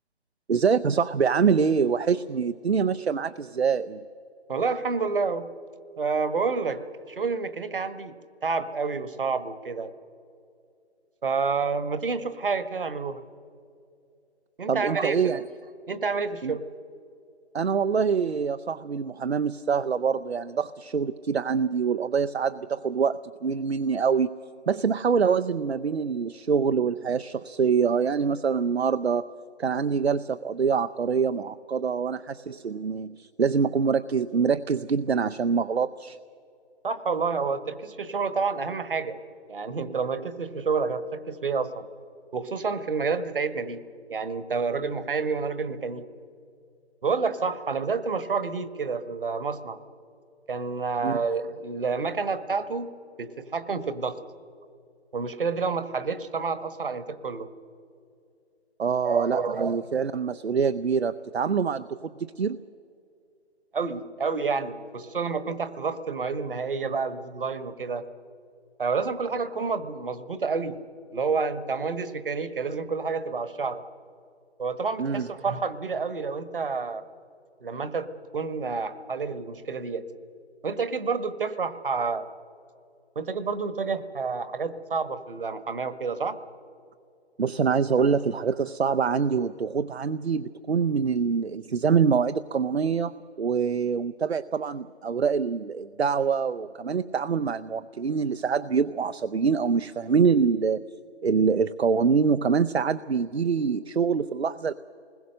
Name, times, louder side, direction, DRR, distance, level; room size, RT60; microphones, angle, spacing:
voice 1, 0.5-4.0 14.7-15.4 16.4-16.6 17.5-24.3 24.7-29.2 29.6-36.2 51.0-51.2 58.8-62.0 62.4-62.6 75.0-75.3 87.4-100.8 101.2-104.7, right 6 dB, 70° right, 11 dB, 0.7 m, -25 dB
voice 2, 4.5-5.5 6.0-8.1 8.4-9.9 11.2-13.2 14.6-15.5 15.9-16.6 36.8-39.2 39.5-41.9 42.3-43.8 44.1-46.0 47.0-49.8 50.5-52.9 53.2-54.2 55.1-57.5 59.0-59.8 63.7-68.0 68.8-70.8 71.1-73.8 74.6-77.0 77.6-78.1 78.3-80.0 80.6-82.3 83.1-86.4 88.0-88.1, right 4 dB, 50° right, 13 dB, 1.3 m, -29 dB
28.5 x 20.5 x 6.5 m, 2.4 s
figure-of-eight pair, 150°, 34 cm